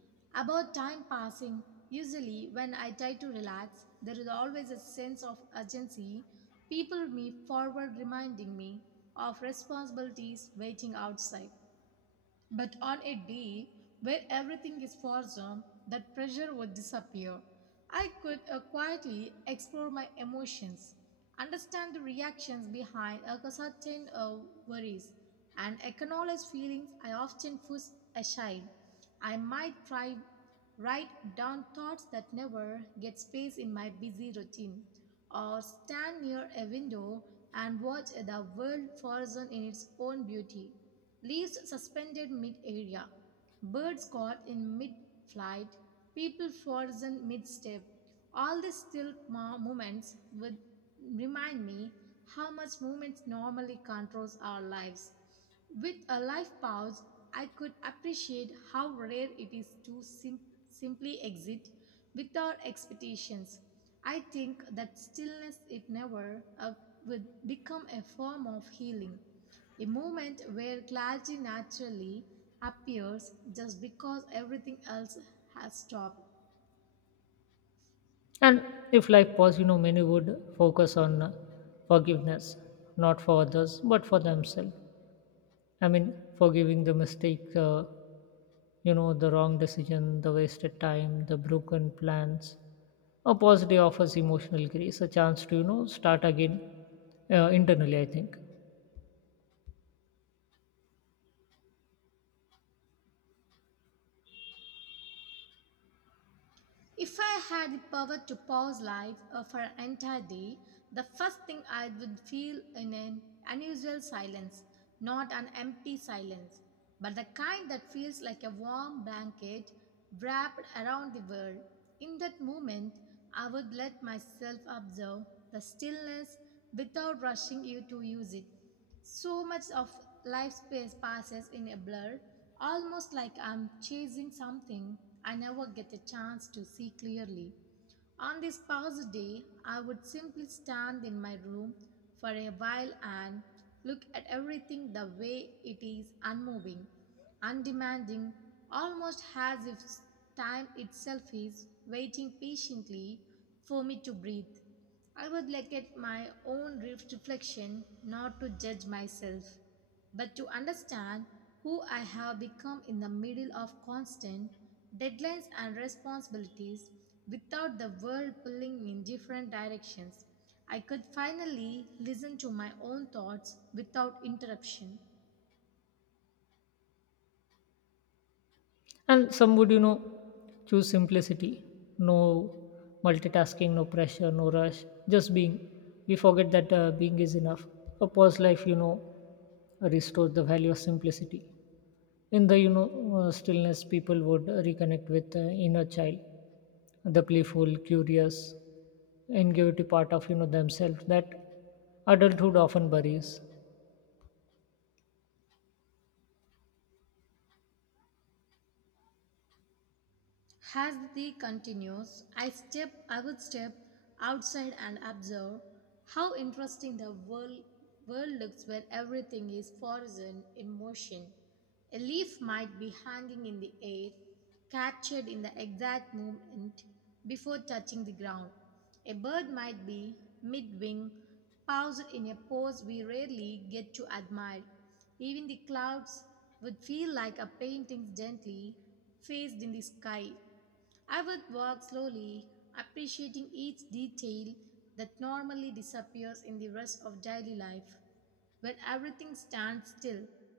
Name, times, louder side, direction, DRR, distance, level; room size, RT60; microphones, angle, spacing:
voice 1, 0.3-1.6 1.9-3.7 4.0-6.2 6.7-8.8 9.2-11.5 12.5-13.7 14.0-17.4 17.9-20.9 21.4-25.1 25.5-27.9 28.1-28.7 29.2-30.2 30.8-34.8 35.3-37.2 37.5-40.7 41.2-43.1 43.6-44.9 45.3-45.7 46.2-47.8 48.3-50.6 51.0-51.9 52.3-55.1 55.7-57.0 57.3-60.4 60.8-61.6 61.9-63.6 64.0-69.2 69.8-72.2 72.6-76.2 107.0-114.6 115.0-116.5 117.0-119.6 120.1-121.6 122.0-122.9 123.3-125.3 125.5-126.3 126.7-128.5 129.1-132.2 132.6-135.0 135.2-137.5 138.2-141.8 142.2-143.4 143.8-146.9 147.4-148.3 148.7-150.0 150.4-153.2 153.7-154.5 155.2-159.6 160.1-161.3 161.6-164.5 164.9-166.8 167.3-170.1 170.7-175.0 210.6-213.8 214.2-215.6 216.1-217.6 218.1-221.3 221.9-224.1 224.7-226.7 227.2-228.5 229.0-230.2 230.4-231.1 231.7-234.7 235.2-236.2 236.6-238.7 239.2-240.4 241.1-242.4 242.7-244.6 245.0-248.0 248.6-250.3, right 8 dB, 35° right, 17 dB, 0.5 m, -40 dB
voice 2, 78.9-81.3 81.9-82.5 83.0-84.7 85.8-86.1 86.4-87.9 88.8-92.5 93.2-96.6 97.3-98.3 104.3-105.4 179.1-180.0 180.7-181.6 182.0-182.5 183.0-185.6 186.1-187.6 188.0-189.0 189.8-191.4 192.3-196.2 197.0-198.5 199.3-201.3 202.1-203.4, left 15 dB, 45° left, 16 dB, 0.4 m, -26 dB
27.5 x 18.0 x 6.5 m, 2.7 s
supercardioid pair, 80°, 43 cm